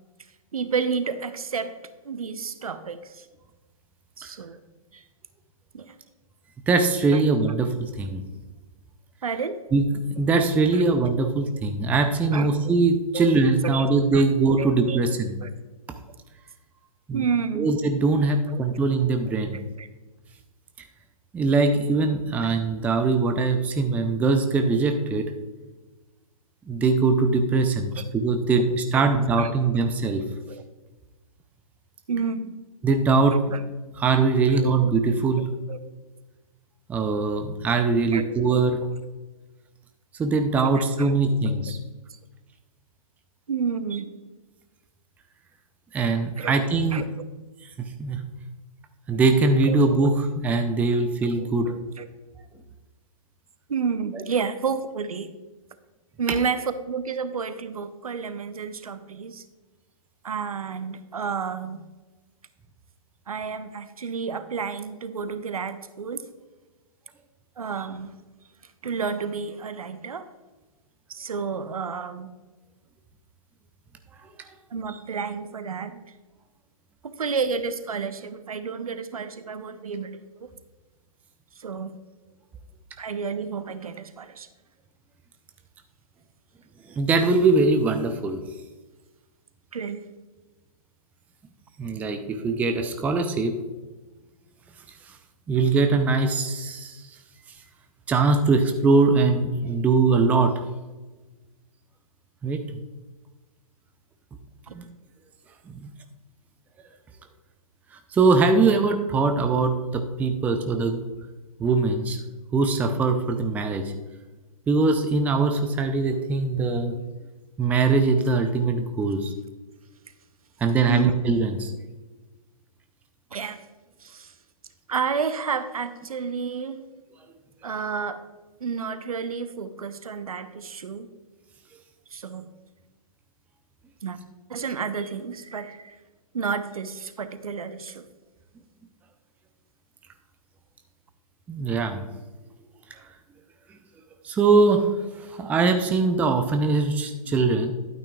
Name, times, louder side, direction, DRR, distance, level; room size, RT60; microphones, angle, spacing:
voice 1, 0.5-1.8 2.0-3.3 4.2-4.6 4.9-5.0 5.7-5.9 7.1-7.2 7.5-7.6 9.2-9.6 10.7-10.8 11.2-11.3 12.3-12.8 13.1-14.2 14.6-15.0 15.4-15.5 17.1-17.7 18.5-18.6 19.5-19.9 27.9-28.1 28.7-29.0 29.3-29.5 30.5-30.6 32.1-32.6 33.3-33.6 34.5-34.9 35.7-35.8 38.1-38.5 38.8-38.9 40.6-41.1 41.5-41.6 42.1-42.2 43.5-44.1 46.4-46.6 46.9-47.1 49.7-50.1 50.9-51.0 51.4-52.1 53.7-55.3 56.2-59.4 60.2-61.8 63.3-66.3 67.6-68.1 68.8-70.3 71.1-72.3 74.7-76.0 77.0-80.5 81.6-82.0 83.0-84.5 89.7-90.0 120.8-121.2 123.3-123.6 124.0-124.3 124.9-126.8 127.6-128.2 128.6-131.1 132.1-132.5 134.0-134.2 134.5-136.0 136.3-138.0, right 5 dB, 70° right, 11 dB, 0.8 m, -31 dB
voice 2, 6.7-8.2 9.7-9.9 10.2-15.4 17.1-17.2 17.5-19.6 21.3-25.3 26.7-30.2 32.8-33.4 34.0-35.4 36.9-38.8 40.2-41.8 45.9-47.1 48.0-48.2 49.1-51.7 54.1-54.2 87.0-88.4 91.8-93.6 95.5-97.0 98.1-100.5 102.4-102.6 104.7-104.9 105.8-105.9 108.1-111.0 111.6-112.2 112.5-113.8 114.7-117.0 117.6-119.3 120.6-121.7 141.5-142.0 144.2-144.9 145.3-147.7, right 3 dB, 10° right, 6 dB, 0.4 m, -22 dB
11.5 x 9.1 x 2.3 m, 1.2 s
figure-of-eight pair, 120°, 19 cm